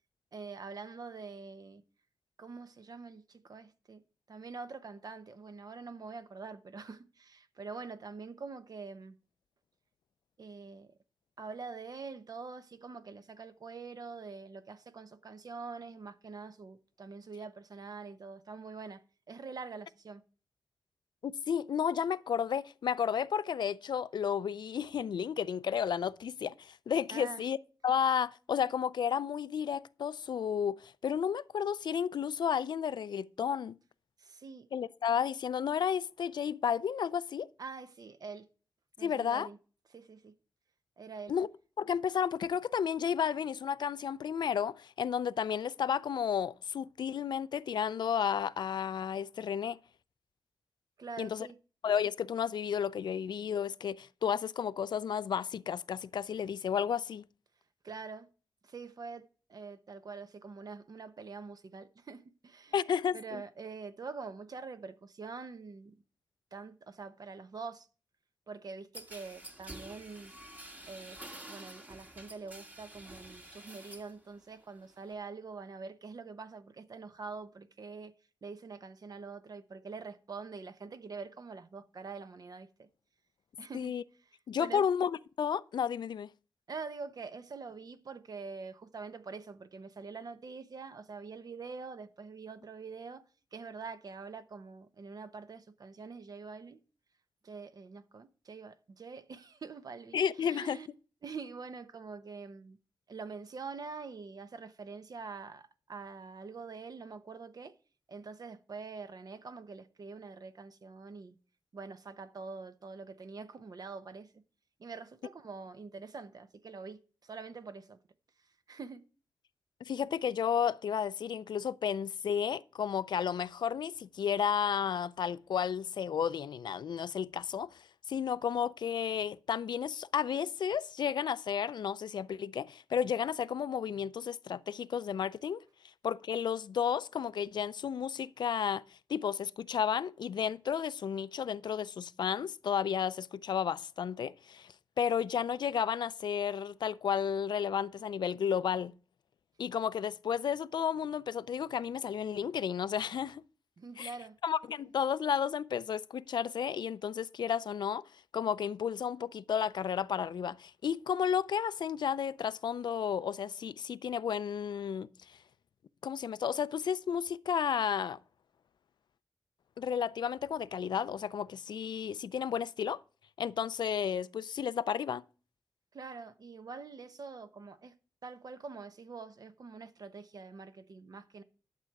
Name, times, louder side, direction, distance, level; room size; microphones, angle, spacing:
voice 1, 0.3-1.8 2.4-4.0 4.3-9.2 10.4-10.9 11.4-20.2 27.1-27.4 34.2-34.7 37.6-38.5 39.0-39.6 39.9-40.4 41.0-41.4 51.0-51.6 57.8-58.3 58.6-62.8 63.1-66.0 66.5-67.9 68.5-70.3 70.9-71.2 71.5-78.1 78.4-82.9 83.6-84.9 86.7-93.2 93.5-96.8 97.4-100.9 101.2-102.8 103.1-107.8 108.1-111.4 111.7-114.4 114.8-118.0 118.4-119.0 153.8-154.4 175.9-177.9 178.2-181.4, right 4 dB, 60° right, 0.9 m, -45 dB
voice 2, 21.2-27.6 27.8-33.8 34.7-37.5 39.0-39.5 41.3-41.5 41.8-49.8 51.2-51.5 51.8-57.2 62.7-63.4 83.7-84.0 84.5-85.1 85.4-86.3 100.1-100.8 119.8-127.8 128.1-135.6 136.0-138.8 139.1-144.7 145.0-148.9 149.6-153.4 154.0-154.1 154.4-158.0 158.3-165.1 166.0-168.2 169.8-173.0 173.4-175.2, left 8 dB, 85° left, 0.4 m, -32 dB
sound 1, 68.9-74.2 74.5-75.1, right 1 dB, 20° right, 1.3 m, -49 dB
11.5 x 7.5 x 4.7 m
wide cardioid pair, 75°, 7 cm